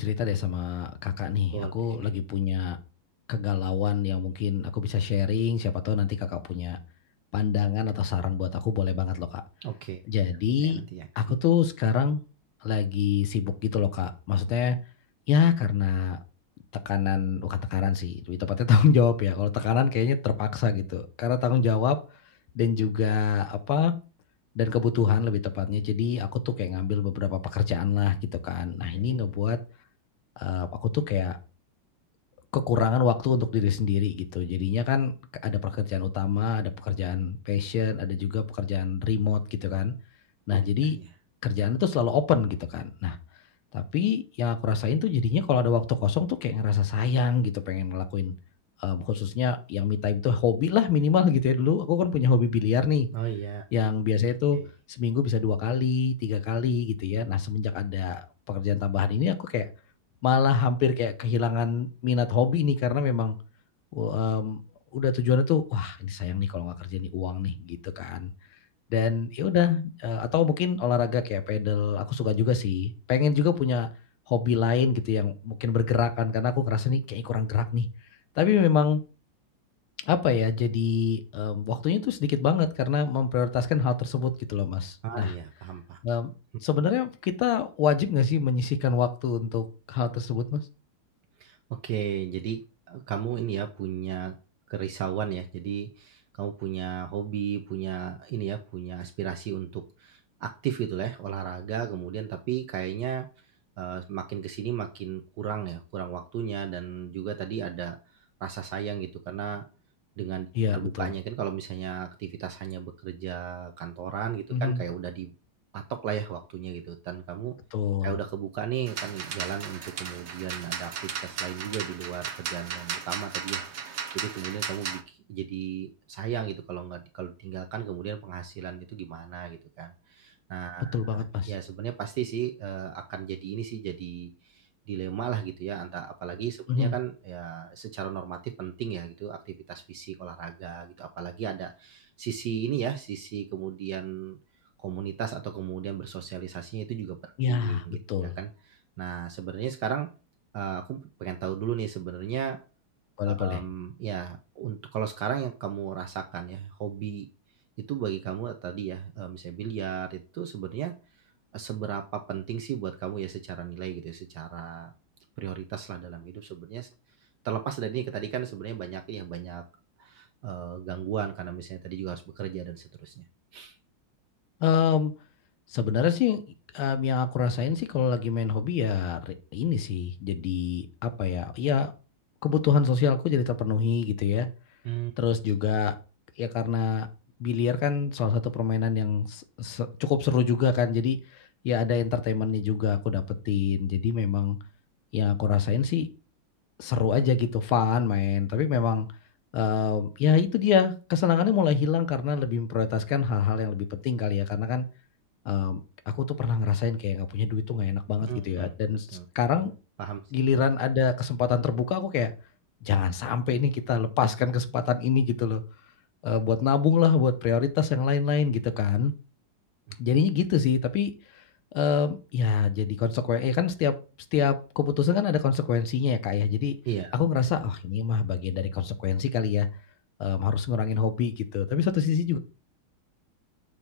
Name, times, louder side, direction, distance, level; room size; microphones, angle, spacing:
voice 1, 0.0-2.8 3.3-6.8 7.3-9.4 10.1-10.8 11.2-12.2 12.6-14.8 15.3-16.2 16.9-22.0 22.5-23.9 24.5-28.2 28.4-29.6 30.4-31.4 32.5-35.1 35.4-39.9 40.5-41.0 41.4-43.2 43.7-48.3 48.8-53.1 53.7-54.6 54.9-59.7 60.2-63.4 63.9-64.6 64.9-68.3 68.9-73.9 74.3-77.9 78.4-79.0 80.1-85.3 86.0-86.3 86.6-90.6 110.6-111.1 114.5-114.8 117.7-118.1 130.9-131.5 136.7-136.9 147.4-148.3 153.2-153.6 174.6-175.1 175.7-176.4 176.7-181.9 182.4-184.5 185.2-185.9 186.4-187.1 187.4-191.2 191.6-194.6 195.1-196.1 196.8-199.1 199.5-204.9 205.5-205.8 206.1-209.7 210.3-212.3 212.8-215.6 216.2-219.1 220.0-221.4 221.7-223.9 224.3-226.8 227.1-229.7 230.2-232.4, left 7 dB, 80° left, 1.5 m, -25 dB
voice 2, 9.6-10.0 10.6-11.3 28.9-29.2 40.5-41.1 53.1-53.6 54.5-54.7 85.0-86.0 91.4-94.4 94.7-109.6 110.2-115.3 115.7-117.6 118.0-144.4 144.8-150.1 150.5-152.6 153.2-157.3 157.8-164.9 165.4-166.9 167.2-169.6 170.0-173.2 173.5-173.8 184.8-185.1 208.3-209.3 210.0-210.2 219.9-220.0 226.9-227.2, right 9 dB, 75° right, 1.0 m, -35 dB
sound 1, 118.9-125.0, right 7 dB, 90° right, 0.6 m, -35 dB
6.9 x 3.1 x 5.5 m
omnidirectional pair, 2.3 m